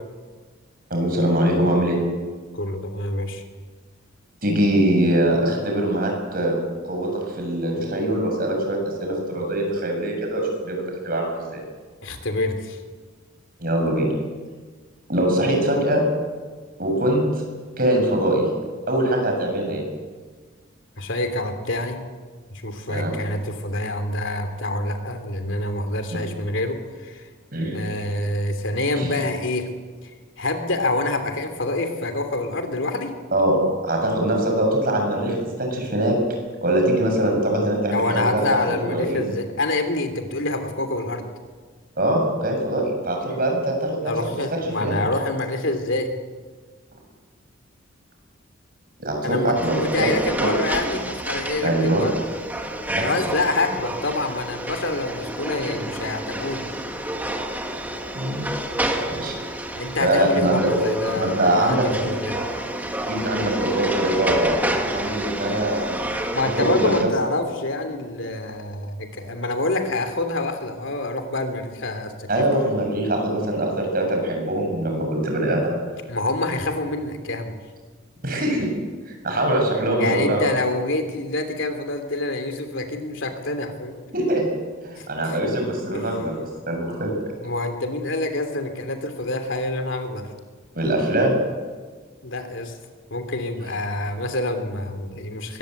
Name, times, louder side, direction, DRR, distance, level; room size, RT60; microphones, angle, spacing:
voice 1, 0.9-2.0 4.4-6.6 6.8-11.6 13.6-14.1 15.1-16.0 16.8-17.2 17.8-18.5 18.9-19.8 22.9-23.1 27.5-27.8 29.0-29.1 33.3-33.6 33.8-36.2 36.6-38.4 38.9-39.3 42.0-44.1 44.6-45.0 49.0-50.1 50.4-50.5 51.6-52.0 52.9-53.2 58.1-58.5 59.2-59.3 60.0-60.7 61.1-61.9 62.3-62.4 63.1-66.1 66.6-66.9 72.3-75.8 78.2-78.7 79.1-80.5 84.1-84.4 84.8-86.4 86.7-87.1 90.7-91.4, right 1 dB, 45° right, 2 dB, 7.2 m, -22 dB
voice 2, 2.5-3.4 12.0-12.8 21.0-22.0 22.5-27.3 27.7-29.7 30.0-30.1 30.4-33.1 37.9-41.3 44.0-46.1 49.2-52.3 53.0-56.7 59.7-62.4 66.3-72.3 76.1-77.5 80.0-83.9 85.0-85.5 85.9-86.0 87.4-90.3 92.2-92.7 93.1-95.6, left 2 dB, 70° left, 7 dB, 3.2 m, -26 dB
sound 1, 49.5-67.0, right 1 dB, 10° right, 2.1 m, -29 dB
23.0 x 20.5 x 8.1 m, 1.5 s
head